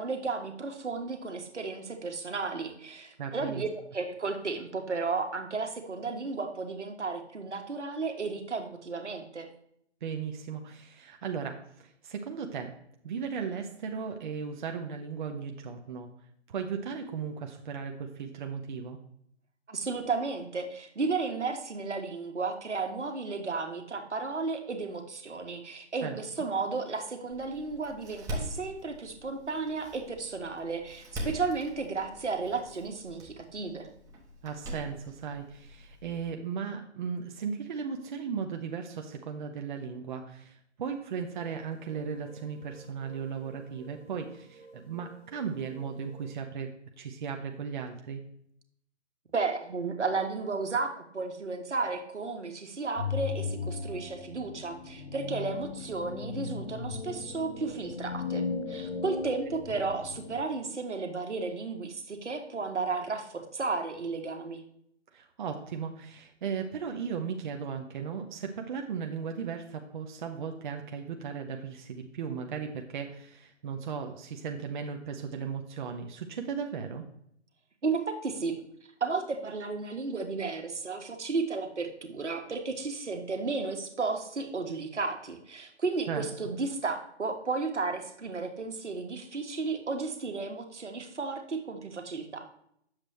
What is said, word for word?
legami profondi con esperienze personali. C'è da dire Capito. che col tempo però anche la seconda lingua può diventare più naturale e ricca emotivamente. Benissimo. Allora, secondo te, vivere all'estero e usare una lingua ogni giorno può aiutare comunque a superare quel filtro emotivo? Assolutamente. Vivere immersi nella lingua crea nuovi legami tra parole ed emozioni e in questo Certo. modo la seconda lingua diventa sempre più spontanea e personale, specialmente grazie a relazioni significative. Ha senso, sai. Ehm, ma, mhmm, sentire le emozioni in modo diverso a seconda della lingua può influenzare anche le relazioni personali o lavorative? Poi, ehm, ma cambia il modo in cui si apre ci si apre con gli altri? Beh, la lingua usata può influenzare come ci si apre e si costruisce fiducia, perché le emozioni risultano spesso più filtrate. Col tempo, però, superare insieme le barriere linguistiche può andare a rafforzare i legami. Ottimo. Ehm, però io mi chiedo anche, no, se parlare una lingua diversa possa a volte anche aiutare ad aprirsi di più, magari perché, non so, si sente meno il peso delle emozioni. Succede davvero? In effetti sì, a volte parlare una lingua diversa facilita l'apertura perché ci si sente meno esposti o giudicati. Quindi Certo. questo distacco può aiutare a esprimere pensieri difficili o gestire emozioni forti con più facilità.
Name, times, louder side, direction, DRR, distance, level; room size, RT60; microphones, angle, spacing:
voice 1, 0.0-9.5 19.7-33.9 49.3-64.6 77.8-78.6 79.0-92.5, right 4 dB, 75° right, 4 dB, 1.6 m, -33 dB
voice 2, 3.2-3.6 10.0-12.7 13.0-16.1 16.5-19.0 26.0-26.2 34.4-46.7 47.0-48.2 65.1-77.0 86.1-86.3, right 6 dB, 45° right, 3 dB, 0.8 m, -36 dB
Door, 27.3-36.3, equal, 10° right, 0.9 m, -43 dB
sound 1, 41.3-46.4, right 3 dB, 80° left, 3.3 m, -53 dB
sound 2, 53.0-60.4, left 5 dB, 55° left, 0.9 m, -36 dB
8.8 x 7.4 x 3.2 m, 0.71 s
figure-of-eight pair, 130°, 35 cm